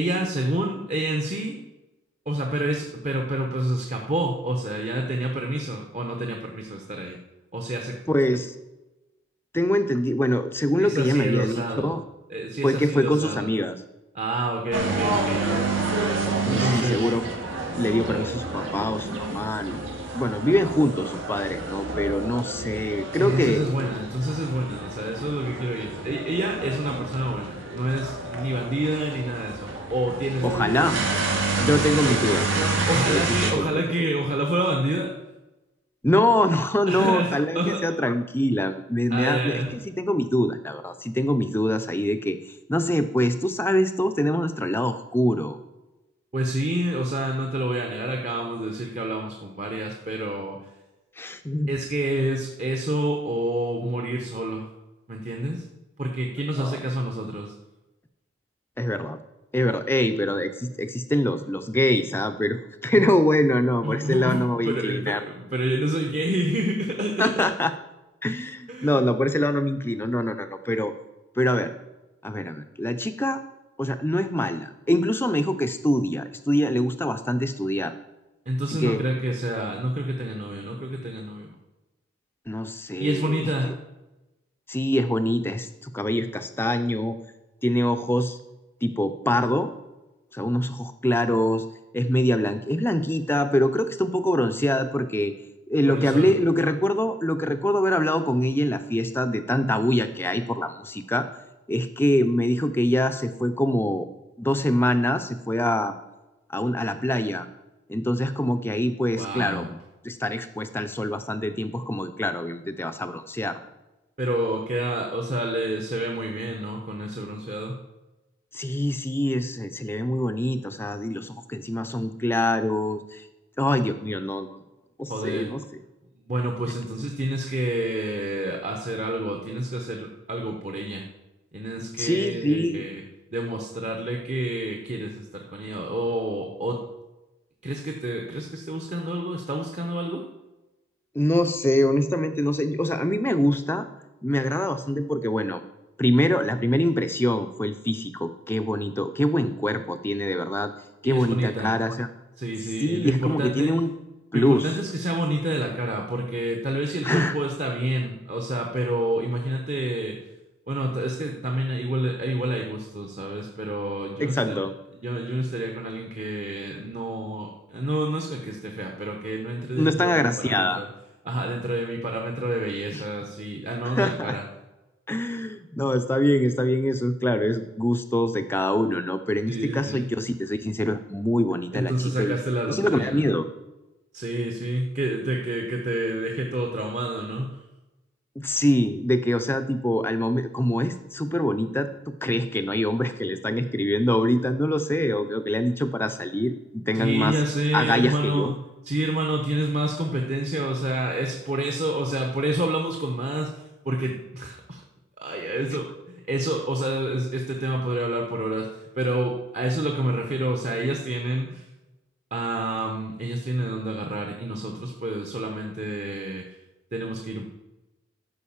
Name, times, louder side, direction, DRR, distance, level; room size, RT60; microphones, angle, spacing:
voice 1, 0.0-1.6 2.3-7.2 7.5-8.0 8.3-8.4 10.8-12.0 12.3-13.5 14.1-15.4 16.5-17.1 23.2-30.9 32.9-35.2 36.9-38.0 39.1-39.7 46.3-50.7 51.7-54.7 55.1-55.6 56.0-57.5 63.0-63.1 63.8-67.5 68.7-69.0 78.5-81.6 83.0-83.7 95.9-96.3 109.2-109.7 114.2-117.7 125.1-125.5 126.2-131.0 131.5-133.0 133.3-136.8 137.6-140.2 151.0-151.7 152.4-153.7 154.3-160.2 160.7-164.6 165.0-170.9 171.2-174.4 179.5-180.1 181.7-183.4 184.1-187.6 196.9-198.5 198.8-204.8 205.2-211.7 212.3-216.4 216.9-217.5, right 1 dB, 35° right, 2 dB, 1.0 m, -28 dB
voice 2, 8.1-8.6 9.5-12.0 12.6-13.8 16.4-17.3 17.8-19.8 20.1-23.6 30.4-31.0 31.6-34.1 36.0-42.4 42.7-45.6 51.2-51.7 56.6-56.8 58.8-59.2 59.5-65.2 67.2-67.7 68.2-70.9 71.4-71.7 72.2-73.4 73.8-77.9 78.7-79.0 82.5-83.7 84.7-87.2 87.6-88.4 88.8-89.7 90.3-91.7 91.9-95.3 95.7-101.3 101.7-104.1 104.4-105.9 106.5-107.5 107.9-109.8 110.0-113.6 118.5-123.2 123.6-124.6 125.0-125.8 132.0-132.9 141.1-143.9 144.2-145.6 146.0-150.7 151.0-152.1 152.8-153.9 154.3-154.8 157.0-157.3 164.2-164.7 169.8-170.8 172.9-173.0 173.8-174.4 175.1-182.3 182.7-183.5 188.4-197.4 197.7-198.5, left 1 dB, 10° left, 9 dB, 0.6 m, -24 dB
Marketplace Gahanga Market Kigali, 14.7-33.5, right 3 dB, 90° right, 2.1 m, -28 dB
13.0 x 5.3 x 7.2 m, 1.0 s
head